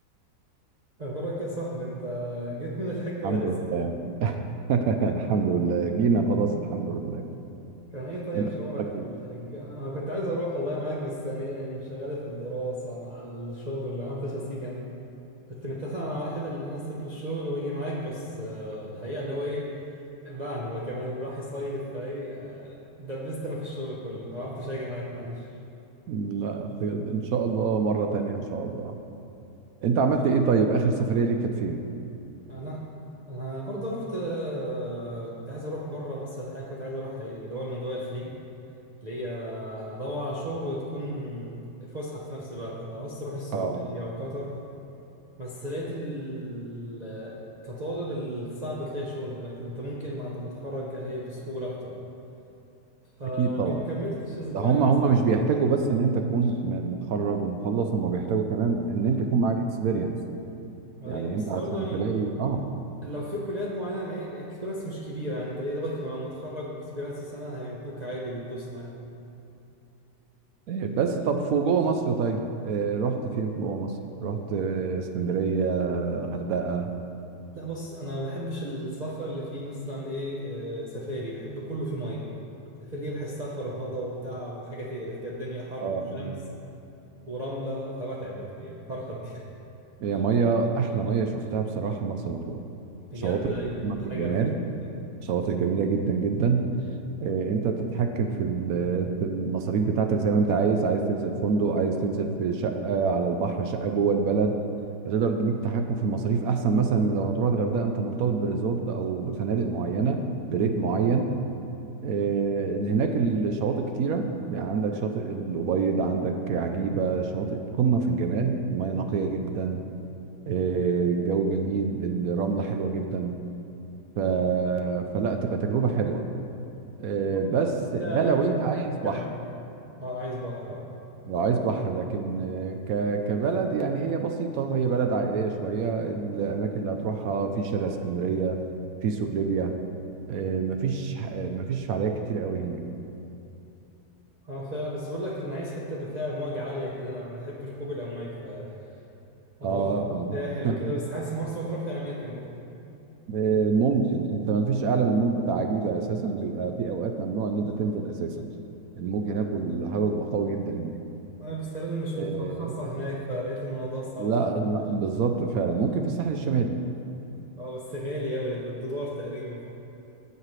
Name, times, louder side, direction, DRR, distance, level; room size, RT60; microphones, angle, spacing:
voice 1, 1.0-3.5 7.9-14.9 15.5-19.7 20.2-25.5 32.5-32.8 33.3-38.4 39.0-41.5 41.8-44.5 45.4-47.4 47.6-52.0 53.2-54.8 55.3-55.4 61.0-62.1 63.0-69.0 77.5-82.3 82.8-86.4 87.3-89.4 93.1-94.9 127.3-127.4 128.0-128.3 128.7-129.5 130.0-130.9 144.4-148.8 149.6-152.5 161.4-164.5 167.6-169.7, equal, 35° right, -5 dB, 0.7 m, -34 dB
voice 2, 3.2-3.9 4.2-4.4 4.7-7.3 8.3-8.5 8.9-9.1 26.1-29.0 29.8-31.8 43.5-43.9 53.4-53.8 54.5-60.2 61.1-62.7 70.7-73.9 74.2-76.9 85.8-86.4 90.0-92.6 93.2-93.5 93.8-94.6 95.2-96.7 97.2-104.6 105.0-110.2 110.5-111.4 112.0-119.9 120.5-123.4 124.2-126.2 127.0-129.2 131.2-138.6 139.0-139.8 140.3-142.8 149.6-150.4 150.6-150.7 153.3-158.5 159.0-161.0 162.1-162.7 164.2-166.8, right 5 dB, 70° right, 5 dB, 0.9 m, -26 dB
16.0 x 5.8 x 3.2 m, 2.9 s
omnidirectional pair, 1.9 m